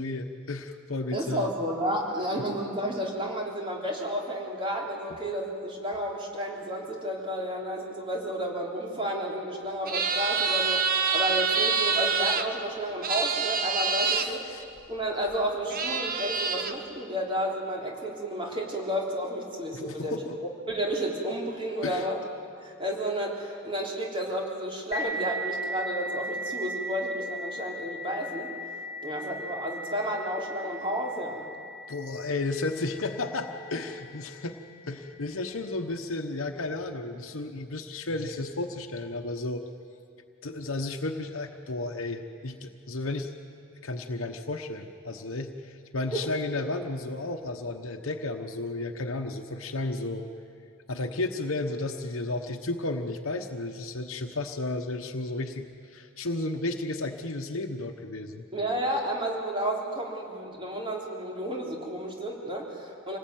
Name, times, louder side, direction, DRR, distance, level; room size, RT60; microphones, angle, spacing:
voice 1, 0.0-1.5 2.4-2.5 14.1-14.6 19.7-20.4 21.8-22.1 31.9-34.5 34.9-39.6 40.4-43.3 43.8-50.3 50.9-58.4, left 2 dB, 70° left, 4 dB, 1.2 m, -33 dB
voice 2, 1.1-14.4 14.9-20.2 20.7-22.2 22.6-28.5 29.0-31.5 58.5-63.2, equal, 25° right, -1 dB, 3.5 m, -31 dB
sound 1, 9.9-12.4 13.0-14.3 15.3-15.4 15.7-16.7, right 5 dB, 45° right, 1.3 m, -26 dB
sound 2, 24.9-34.2, right 1 dB, 45° left, 1.9 m, -37 dB
27.0 x 19.0 x 9.2 m, 2.4 s
head